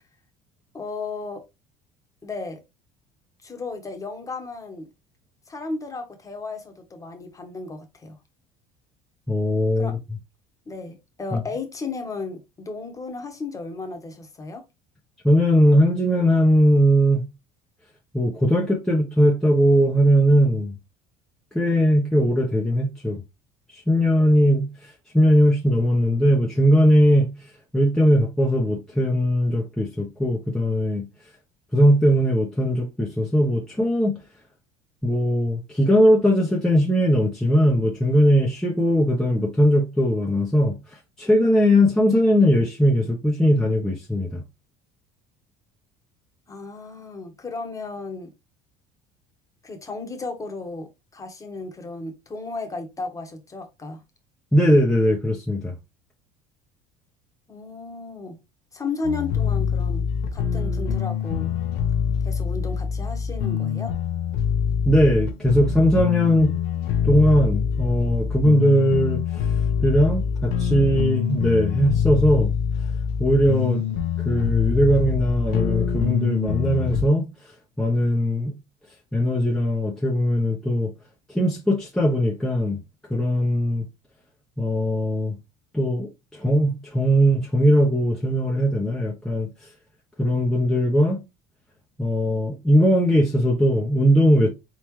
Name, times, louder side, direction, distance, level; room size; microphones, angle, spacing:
voice 1, 0.7-1.4 2.2-2.6 3.4-4.9 5.5-8.2 9.8-9.9 10.7-14.6 46.5-48.3 49.6-54.0 57.5-58.4 58.7-60.1 60.3-61.5 62.2-63.9, left 3 dB, 20° left, 1.2 m, -34 dB
voice 2, 9.3-10.0 11.3-11.4 15.2-17.2 18.1-20.7 21.5-23.2 23.7-24.7 25.1-27.3 27.7-31.0 31.7-34.2 35.0-40.8 41.2-44.4 54.5-55.7 64.8-66.5 67.0-69.2 69.8-72.5 73.2-73.8 74.2-77.3 77.8-78.5 79.1-80.9 81.3-82.8 83.1-83.8 84.6-85.3 85.7-89.5 90.2-91.2 92.0-94.5, equal, 5° left, 0.9 m, -19 dB
sound 1, 59.0-77.0, left 7 dB, 70° left, 0.9 m, -25 dB
4.0 x 3.7 x 3.1 m
cardioid pair, 120°, 17 cm